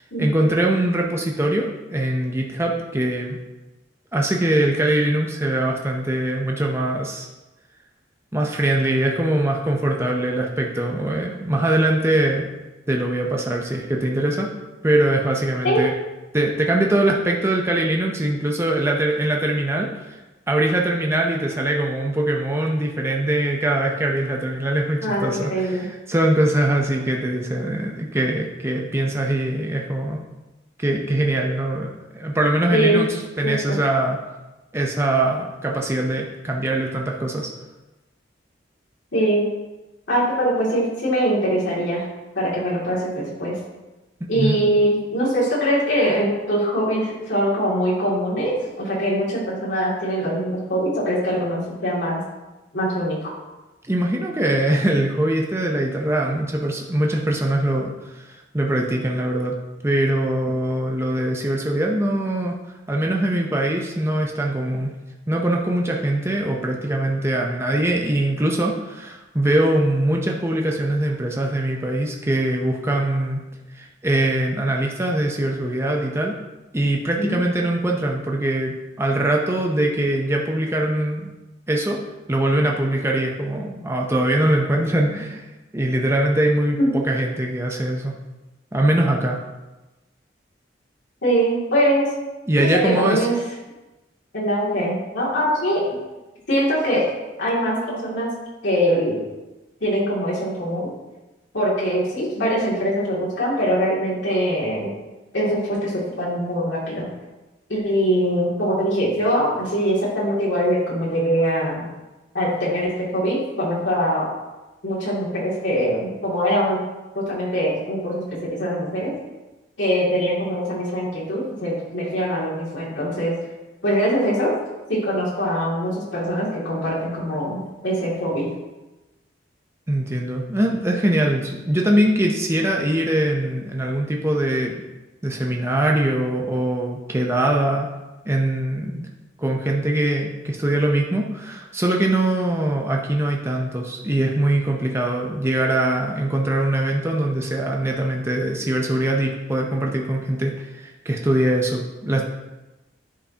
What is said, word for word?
Encontré un repositorio en GitHub que hace que el Kali Linux se vea bastante, mucho más, más friendly, es como más confortable el aspecto. Eh, Más adelante te lo voy a pasar si es que te interesa, pero es Sí, básicamente, te, te cambia todo el aspecto del Kali Linux, incluso en la, ter- en la terminal. Abrís la terminal y te sale como un Pokémon diferente cada vez que abrís la terminal, es muy ah, chistoso. increíble. Son cosas así que te dicen, eh, que, que piensas y es como, que, que genial, ¿no? Por lo menos en Sí, Linux tenés justo. esa, esa capacidad de cambiarle tantas cosas. Sí. Ah, bueno, pues sí, sí me interesaría para que me lo pases después. Ujú. Y no sé, ¿tú crees que en tus hobbies son como muy comunes? O sea, que muchas personas tienen los mismos hobbies, ¿o crees que algunos sí sea más, más único? Imagino que el hobby este de la guitarra, muchas, pers- muchas personas lo, lo practican, la verdad. Pero lo de ciberseguridad no, al menos en mi país, no es tan común. No conozco mucha gente o prácticamente a nadie, e incluso veo muchas publicaciones de empresas de mi país que buscan eh, analistas de ciberseguridad y tal, y Ujú. prácticamente no encuentran, porque al rato de que ya publicaron eso, lo vuelven a publicar y es como, "Ah, todavía no lo encuentran". Y literalmente hay muy poca gente que hace eso, al menos acá. Sí, pues ¿Y allá siento que cómo también es? es el auge, ¿no? Aquí siento que hay más personas que tienen como eso en común, porque sí, varias empresas lo buscan, pero realmente esos puestos se ocupan muy rápido. Y como te dije, yo, así exactamente igual de como llegué a, a tener este hobby, conozco a muchas mujeres que, como era un- justamente un curso especializado en mujeres, que tenían como esa misma inquietud y se metieron a lo mismo. Entonces, pues gracias a eso, sí conozco a muchas personas que comparten como ese hobby. Entiendo. Ah, es genial. Yo también quisiera ir en, en algún tipo de, de seminario o quedada en- con gente que, que estudia lo mismo, solo que no, aquí no hay tantos y es muy complicado llegar a encontrar un evento en donde sea netamente de ciberseguridad y poder compartir con gente que estudia eso.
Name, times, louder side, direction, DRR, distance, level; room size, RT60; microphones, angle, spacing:
voice 1, 0.2-3.4 4.1-7.3 8.3-12.5 12.9-14.5 14.8-15.9 16.3-20.2 20.5-30.2 30.8-34.2 34.7-37.5 44.3-44.6 53.9-59.6 59.8-62.6 62.9-64.9 65.3-73.4 73.7-76.3 76.7-81.3 81.7-82.0 82.3-85.4 85.7-88.2 88.7-89.4 92.5-93.3 129.9-134.8 135.2-137.9 138.3-139.1 139.4-152.2, right 1 dB, 15° right, 0 dB, 0.6 m, -22 dB
voice 2, 25.0-25.9 32.7-33.0 33.4-33.8 39.1-39.5 40.1-42.0 42.3-43.5 44.3-52.2 52.7-53.2 77.2-77.4 86.8-86.9 91.2-92.0 92.6-93.3 94.3-95.8 96.5-97.0 97.4-98.3 98.6-99.2 99.8-100.9 101.5-104.9 105.3-107.1 107.7-111.8 112.3-114.3 114.8-116.8 117.1-118.2 118.5-119.1 119.8-123.3 123.8-124.5 124.9-128.5, equal, 80° left, -6 dB, 2.4 m, -22 dB
10.0 x 4.7 x 2.8 m, 1.1 s
head